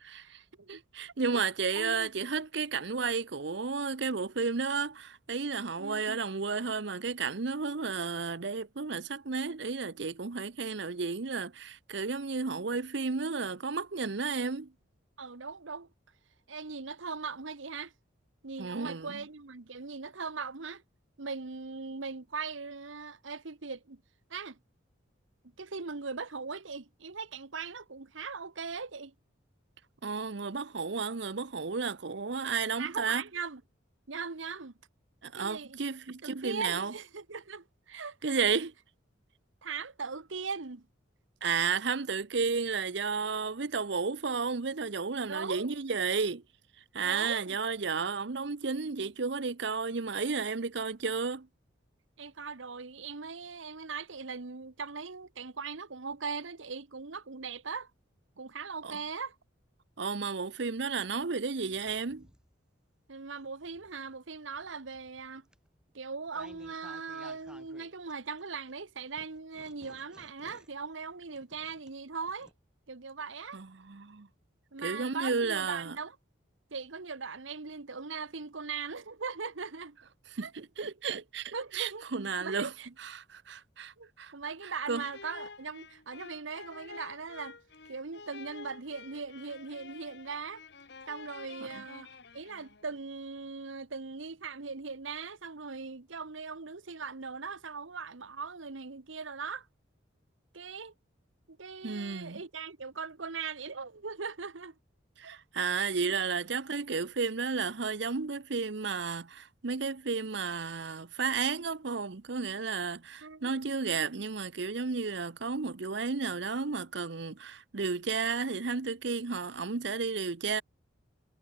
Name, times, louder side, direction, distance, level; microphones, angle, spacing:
voice 1, 0.1-0.8 1.3-1.4 1.7-2.1 5.8-6.2 15.2-15.9 16.5-17.9 18.4-20.8 21.2-24.0 24.3-24.6 25.6-29.1 32.8-33.6 34.1-34.7 35.4-35.8 36.2-38.4 39.6-40.9 45.3-45.8 47.0-47.6 52.2-57.9 58.4-59.4 63.1-65.4 65.9-72.5 72.9-73.6 74.7-76.2 76.7-80.0 80.4-80.5 81.0-81.1 81.5-82.1 82.4-82.9 84.0-87.6 87.9-90.6 91.1-92.1 92.3-99.7 100.5-100.9 101.5-104.8 105.2-105.4 106.0-106.1 113.2-113.5, right 5 dB, 75° right, 1.2 m, -40 dB
voice 2, 0.7-14.7 18.6-19.2 30.0-33.2 35.2-36.9 38.2-38.7 41.4-46.4 46.9-51.5 58.8-58.9 60.0-62.3 73.5-74.3 74.8-75.9 80.3-82.7 83.0-84.3 84.6-85.0 91.7-91.8 101.8-102.4 105.2-120.6, right 5 dB, 60° right, 0.8 m, -33 dB
Dragging block on concrete, 60.4-62.5 63.1-68.7 69.2-72.5, equal, 5° right, 4.0 m, -58 dB
sound 1, 84.9-93.0, left 4 dB, 60° left, 1.9 m, -50 dB
head